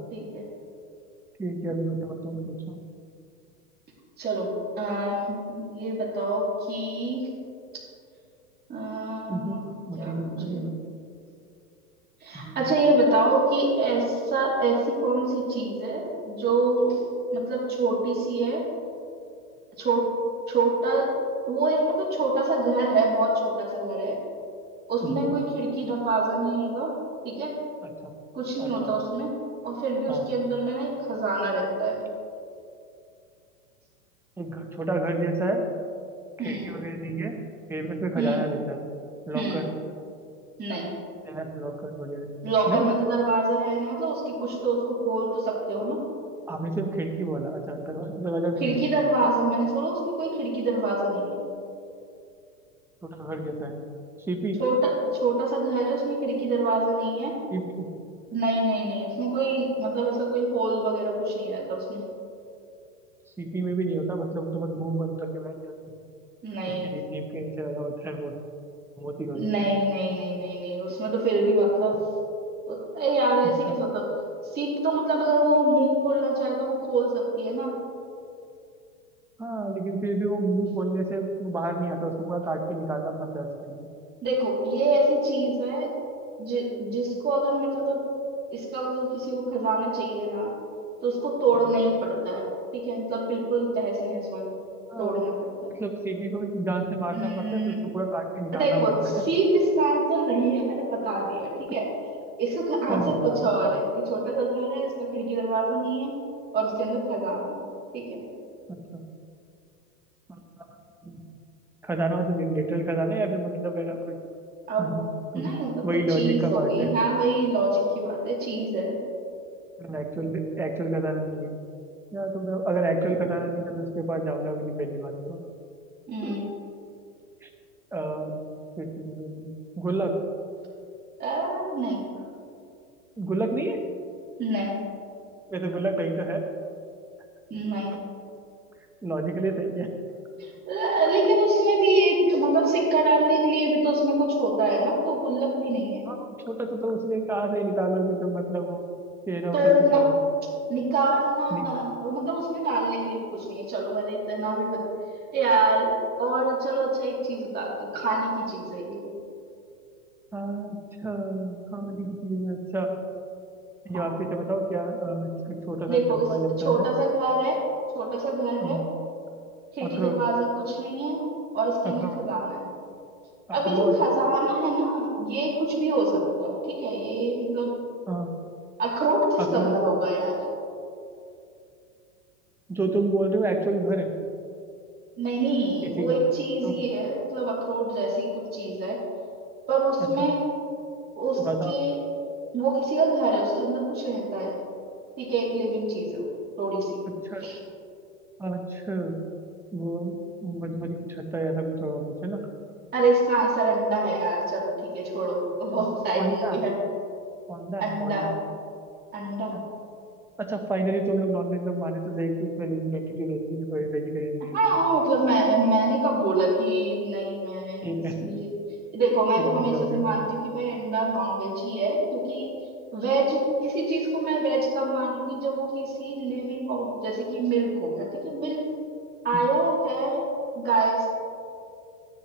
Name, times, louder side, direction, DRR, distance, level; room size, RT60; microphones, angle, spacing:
voice 1, 0.1-0.4 4.2-7.3 8.7-9.6 10.0-10.1 10.5-10.6 12.2-17.0 17.3-18.6 19.8-20.1 20.5-21.1 21.5-24.2 24.9-26.9 27.2-27.5 28.3-29.3 29.6-32.0 36.4-36.7 38.2-38.4 39.3-39.6 40.6-40.9 42.4-46.0 48.6-51.4 54.6-57.3 58.3-62.0 66.4-66.9 69.3-72.0 72.7-74.0 74.5-77.7 84.2-85.9 86.4-88.0 88.5-90.5 91.0-94.6 95.0-95.3 95.6-95.7 97.1-97.8 98.5-101.8 102.4-106.2 106.5-107.6 107.9-108.2 114.7-115.0 115.3-115.7 116.1-119.0 126.1-126.4 131.2-132.0 134.4-134.7 137.5-137.9 140.4-146.1 149.5-150.0 150.7-154.8 155.3-155.9 156.2-159.1 163.9-164.0 165.9-166.3 166.6-167.6 167.9-168.8 169.7-171.2 171.5-172.6 173.5-177.7 178.8-180.4 185.2-189.0 189.7-190.4 191.2-191.9 192.5-194.6 195.2-196.2 196.6-197.0 197.4-197.6 202.9-206.7 207.8-208.3 209.1-209.5 214.5-218.5 218.9-222.6 222.9-228.6 229.2-230.2 230.5-231.1, right 2 dB, 20° right, -4 dB, 2.7 m, -25 dB
voice 2, 1.4-2.8 9.3-9.6 9.9-10.9 12.3-12.6 25.0-25.3 27.8-28.1 28.6-28.9 30.1-30.3 34.4-35.6 36.4-37.4 37.7-38.8 39.3-39.7 41.2-42.3 42.7-42.9 46.5-48.8 53.0-53.8 54.2-54.6 57.5-57.9 63.4-66.0 66.6-68.3 69.0-69.6 73.4-73.8 79.4-83.9 94.9-95.2 95.7-99.2 102.9-103.5 108.7-109.0 110.3-110.4 111.0-111.2 111.8-114.2 114.8-115.1 115.3-115.5 115.8-116.9 119.8-121.5 122.1-125.4 126.2-126.4 127.4-127.5 127.9-128.4 128.8-130.2 133.2-133.8 135.5-136.4 139.0-139.9 146.1-148.8 149.3-150.2 151.5-151.7 160.3-160.8 161.0-162.9 163.8-166.9 168.6-168.9 169.8-170.2 171.8-172.2 173.7-174.0 178.1-178.4 179.4-179.8 182.7-184.2 185.8-186.2 186.6-186.8 190.0-190.3 191.4-191.7 197.2-197.4 198.4-199.2 199.7-202.4 205.8-205.9 206.1-206.6 207.5-208.3 209.5-209.6 210.4-214.6 217.8-218.2 219.4-220.1, right 2 dB, 5° right, 3 dB, 0.7 m, -29 dB
13.5 x 10.5 x 3.0 m, 2.5 s
hypercardioid pair, 125°, 47 cm